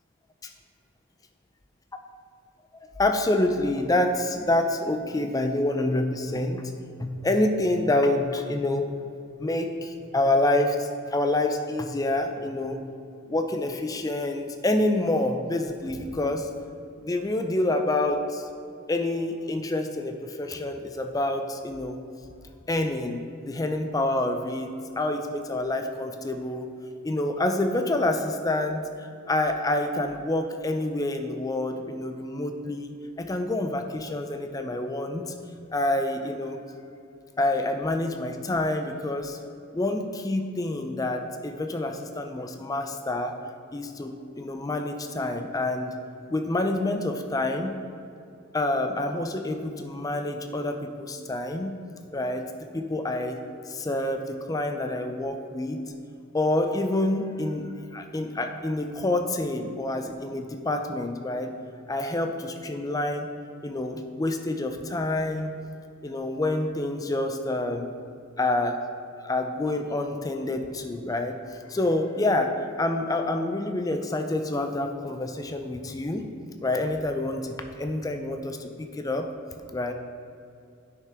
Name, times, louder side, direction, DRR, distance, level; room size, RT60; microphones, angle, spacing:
voice 1, 2.8-6.6 7.0-8.9 9.4-12.8 13.3-16.5 17.0-18.5 18.9-22.0 22.7-24.7 25.0-26.7 27.0-32.9 33.2-35.3 35.7-36.6 37.4-39.4 39.7-43.3 43.7-45.9 46.3-47.8 48.5-51.8 52.1-52.5 52.7-53.4 53.7-55.8 56.3-61.5 61.9-63.3 63.6-65.5 66.0-67.9 68.4-68.8 69.2-76.3 76.6-79.3 79.7-79.9, left 2 dB, 15° left, 6 dB, 0.4 m, -27 dB
10.0 x 5.7 x 3.4 m, 2.5 s
head